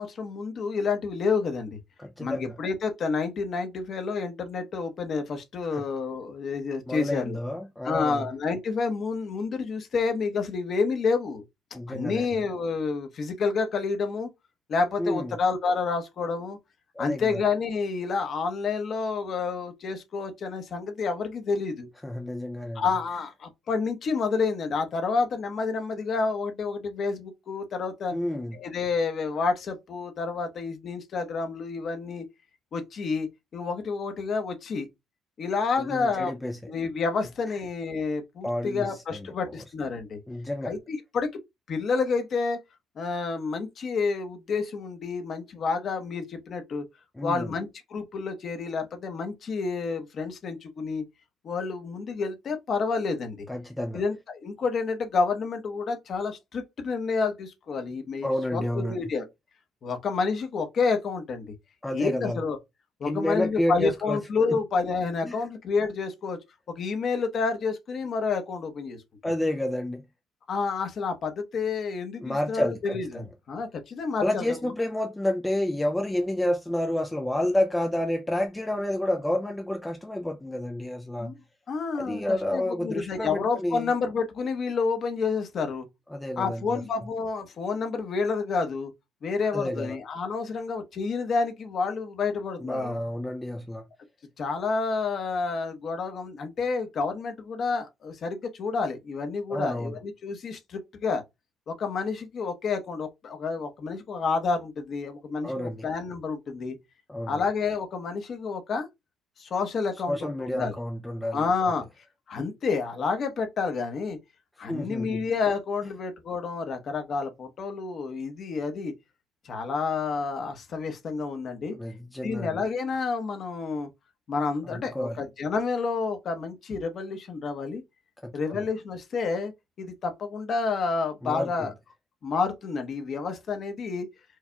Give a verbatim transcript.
సంవత్సరం ముందు ఇలాంటివి లేవు గదండీ. ఖచ్చితంగా. మనకెప్పుడైతే త నైన్టీన్ నైన్టీ ఫైవ్‌లో ఇంటర్నెట్ ఓపెన్ ఫస్ట్ ఇది చేశారు. మొదలైందో ఆ! ఆ! నైన్టీ ఫైవ్ ముం ముందుర చూస్తే మీకసలు ఇవేమీ లేవు. అన్నీ నిజంగానే. ఫిజికల్‌గా కలియడము, లేపోతే హ్మ్. ఉత్తరాల ద్వారా రాసుకోవడము. అదే గదా! అంతేగాని ఇలా ఆన్‌లైన్‌లో ఆహ్, చేసుకోవచ్చనే సంగతి ఎవరికీ తెలీదు. ఆ! నిజంగానండి. ఆ! అప్పటినుంచి మొదలైందండి. ఆ తర్వాత నెమ్మది నెమ్మదిగా ఒకటి ఒకటి ఫేస్‌బుక్కు, తర్వాత హ్మ్. ఇదే వాట్సాపు, తర్వాత ఈ ఇన్‌స్టాగ్రామ్‌లు ఇవన్నీ వచ్చి ఒకటి ఒకటిగా వచ్చి ఇలాగా అన్నీ చెడిపేసాయి. ఈ వ్యవస్థని పాడు పూర్తిగా భ్రష్టు చేసేసాయండి బాబు అసలు. పట్టిస్తున్నారండి. నిజంగా. అయితే ఇప్పటికి పిల్లలకైతే ఆహ్, మంచి ఉద్దేశ్యం ఉండి, మంచి బాగా మీరు చెప్పినట్టు వాళ్ళు హ్మ్. మంచి గ్రూపుల్లో చేరి, లేపోతే మంచి ఫ్రెండ్స్‌ని ఎంచుకుని, వాళ్ళు ముందుకెళ్తే పర్వాలేదండి. ఖచ్చితంగా. ఇదంతా ఇంకోటేంటంటే గవర్నమెంట్ గూడా చాలా స్ట్రిక్ట్ నిర్ణయాలు తీసుకోవాలి. ఈ మీ అవునండి. సోషల్ అవునండి. మీడియా. ఒక మనిషికి ఒకే అకౌంట్ అండి. అదే గదా! ఏంటసలు ఒక ఎన్నైనా మనిషికి క్రియేట్ పది చేసుకోవచ్చు. అకౌంట్‌లు, పదిహేను అకౌంట్‌లు క్రియేట్ చేసుకోవచ్చు. ఒక ఈమెయిల్ తయారు చేసుకొని మరో అకౌంట్ ఓపెన్ చేసుకుంటాడు. అదే గదండీ! ఆ! అసలు ఆ పద్ధతి ఎందుకు ఇస్తున్నారో మార్చాలి తెలీదు. ఖచ్చితంగా. ఆ! ఖచ్చితంగా అలా మార్చాలి కదా! చేసినప్పుడు ఏమవుతుందంటే, ఎవరు ఎన్ని జేస్తున్నారు, అసలు వాళ్ళదా కాదా అని ట్రాక్ జేయడం అనేది గూడా గవర్నమెంట్‌కి గూడా కష్టమైపోతుంది గదండీ అసల. హ్మ్. ఆ! అది అలా ఒక కష్టమైపోతుంది కదా! దృష్టిలో ఎవరో బెట్టుకొని ఫోను నంబర్ పెట్టుకొని వీళ్ళు ఓపెన్ చేసేస్తారు. అదే ఆ గదండీ ఫోను అసల. పాపం ఫోను నంబర్ వీళ్ళది కాదు. అదే గదా! వేరెవరిదని. అనవసరంగా చెయ్యని దానికి వాళ్ళు బా బయటపడుతున్నారు. అవునండి అసల. చ చాలా గొడవగా ఉంది. అంటే గవర్నమెంట్ కూడా సరిగ్గా చూడాలి. ఇవన్నీ ఆ! గూడా. అవును. ఇవన్నీ చూసి స్ట్రిక్ట్‌గా ఒక మనిషికి ఒకే అకౌంట్. ఒక ఒక ఒక మనిషికి ఒక ఆధార్ ఉంటుంది. ఒక మనిషికి ఒక అవునండి. పాన్ నంబర్ ఉంటుంది. అవునండి. అలాగే ఒక మనిషికి ఒక social account social media ఒకటుండాలి. Account ఉండాలి. ఆ! అదే. అంతే. అలాగే పెట్టాలి గానీ, అన్ని మీడియా అకౌంట్‌లు పెట్టుకోవడం, రకరకాల ఫోటోలు, ఇది, అది చాలా అస్తవ్యస్తంగా ఉందండి. నిజంగా దీన్ని అండి. ఎలాగైనా మనం మనంద అంటే ఒక అడ్డుకోవాలి. జనమేలో ఒక మంచి రివల్యూషన్ రావాలి. ఖచ్చితంగా. రివల్యూషన్ వస్తే ఇది తప్పకుండా బాగా మారుతుంది. మారుతుందండి. ఈ వ్యవస్థ అనేది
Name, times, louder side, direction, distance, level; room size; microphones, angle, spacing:
voice 1, 0.0-1.8 2.2-7.4 7.8-11.4 11.9-14.3 14.7-16.6 17.0-21.9 22.7-28.1 28.5-32.3 32.7-34.9 35.4-36.3 36.7-40.2 40.6-41.3 41.7-42.6 43.0-46.9 47.2-51.0 51.4-53.5 53.9-59.3 59.8-61.5 61.9-62.6 63.0-66.4 66.8-69.0 70.5-74.7 81.2-81.3 81.7-85.9 86.4-88.9 89.2-93.0 94.4-101.2 101.7-106.8 107.3-108.9 109.4-110.7 111.3-111.9 112.3-114.2 114.6-118.9 119.4-121.8 122.2-123.9 124.3-127.8 128.3-129.5 129.8-131.7 132.2-134.1, left 4 dB, 40° left, 0.8 m, -29 dB
voice 2, 2.0-2.6 5.6-5.8 6.9-8.3 11.7-12.3 15.0-15.4 17.0-17.4 22.0-22.8 28.1-28.6 35.8-36.7 38.4-39.5 40.3-40.7 47.1-47.5 53.5-54.0 58.2-59.0 61.8-62.4 63.0-64.2 64.5-64.6 65.2-65.4 69.2-70.0 72.2-73.3 74.2-81.4 81.9-83.9 86.1-86.8 89.5-90.0 92.6-93.8 99.5-99.9 105.4-105.9 107.1-107.4 110.1-111.4 114.7-115.3 121.7-122.6 124.6-125.2 128.2-128.7 131.2-131.7, left 1 dB, 5° left, 0.3 m, -30 dB
4.6 x 2.7 x 2.2 m
cardioid pair, 175°, 0 cm